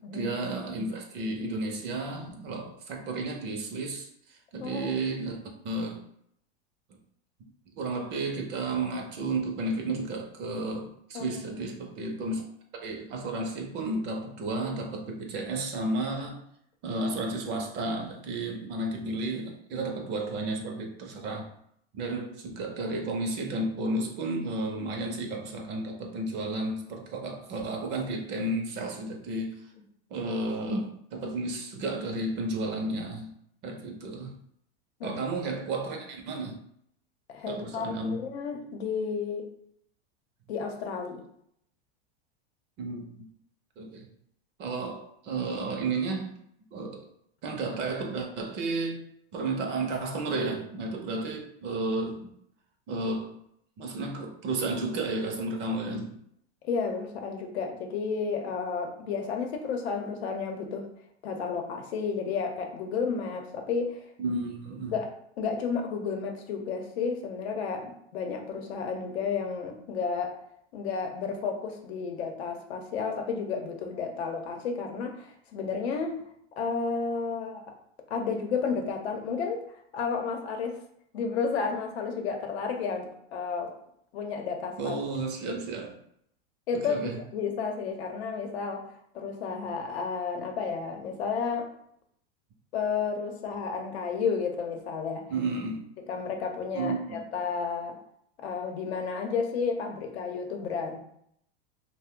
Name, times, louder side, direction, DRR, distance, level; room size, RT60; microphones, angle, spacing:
voice 1, 0.1-5.4 5.6-6.0 7.8-12.4 12.8-16.4 16.8-21.5 21.9-29.7 30.1-33.3 33.6-34.4 35.0-36.6 37.5-38.2 42.8-43.3 43.8-44.1 44.6-46.3 46.7-47.0 47.4-49.0 49.3-52.3 52.9-53.4 53.8-56.2 64.2-65.0 84.8-86.0 86.7-87.2 95.3-95.9 96.7-97.2, right 2 dB, 35° right, 2 dB, 0.5 m, -32 dB
voice 2, 4.6-5.0 11.1-11.7 35.0-35.2 37.3-37.9 38.1-39.5 40.5-41.2 56.6-60.9 61.2-64.0 64.9-65.1 65.4-70.4 70.7-76.2 76.6-77.8 78.1-79.6 79.9-80.8 81.1-83.7 84.1-85.0 85.4-85.5 86.7-91.7 92.7-95.3 96.1-98.0 98.4-101.0, left 5 dB, 75° left, 4 dB, 0.8 m, -32 dB
2.5 x 2.1 x 3.6 m, 0.71 s
supercardioid pair, 140°, 32 cm